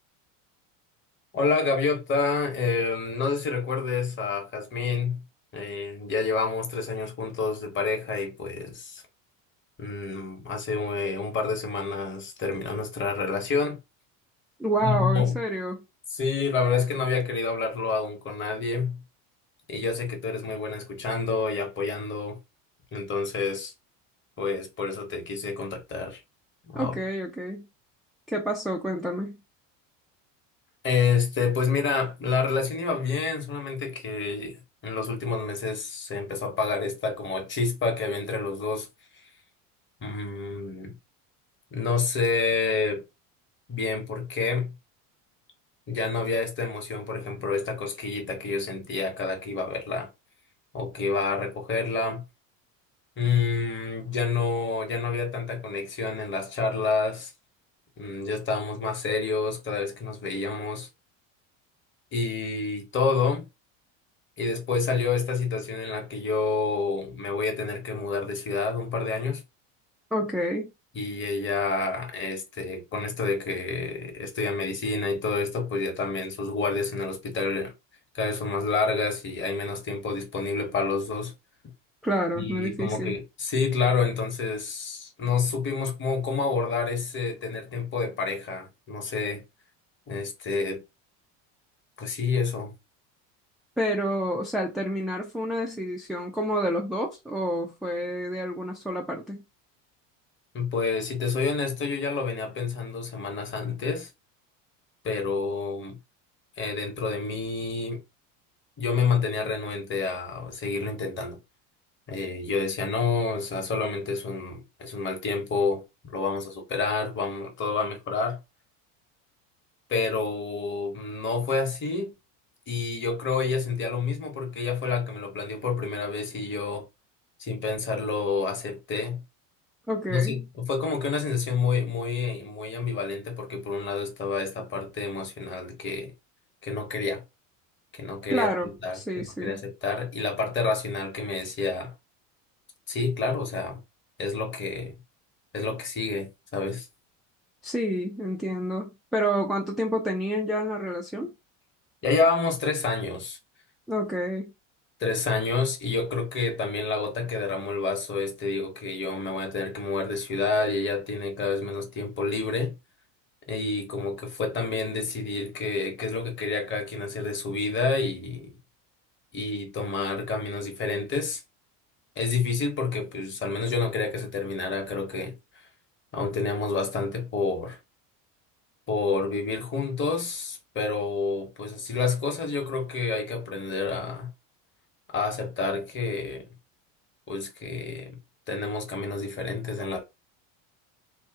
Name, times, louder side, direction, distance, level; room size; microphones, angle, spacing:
voice 1, 1.3-5.2 5.5-9.0 9.8-13.8 14.8-15.4 16.1-19.0 19.7-22.4 22.9-23.7 24.4-26.2 26.7-27.0 30.8-38.9 40.0-41.0 41.7-43.0 43.7-44.7 45.9-50.1 50.7-52.2 53.2-57.3 58.0-60.9 62.1-63.5 64.4-69.4 70.9-77.7 78.1-81.3 82.4-89.4 90.1-90.8 92.0-92.7 100.5-104.1 105.0-106.0 106.6-108.0 108.8-111.4 112.1-118.4 119.9-122.1 122.7-126.9 127.4-129.2 130.1-136.1 136.6-137.2 137.9-138.5 138.8-141.9 142.9-143.8 144.2-144.9 145.5-146.9 152.0-153.4 155.0-162.8 163.5-168.5 169.3-171.4 172.2-175.3 176.1-177.8 178.9-184.3 185.1-186.5 187.3-188.2 188.5-190.0, left 4 dB, 30° left, 1.1 m, -28 dB
voice 2, 14.6-15.8 26.7-27.7 28.3-29.4 70.1-70.7 82.0-83.2 93.8-99.4 129.9-130.4 138.3-139.6 147.6-151.3 153.9-154.5, equal, ahead, 0.3 m, -29 dB
2.8 x 2.0 x 3.5 m
supercardioid pair, 120°, 39 cm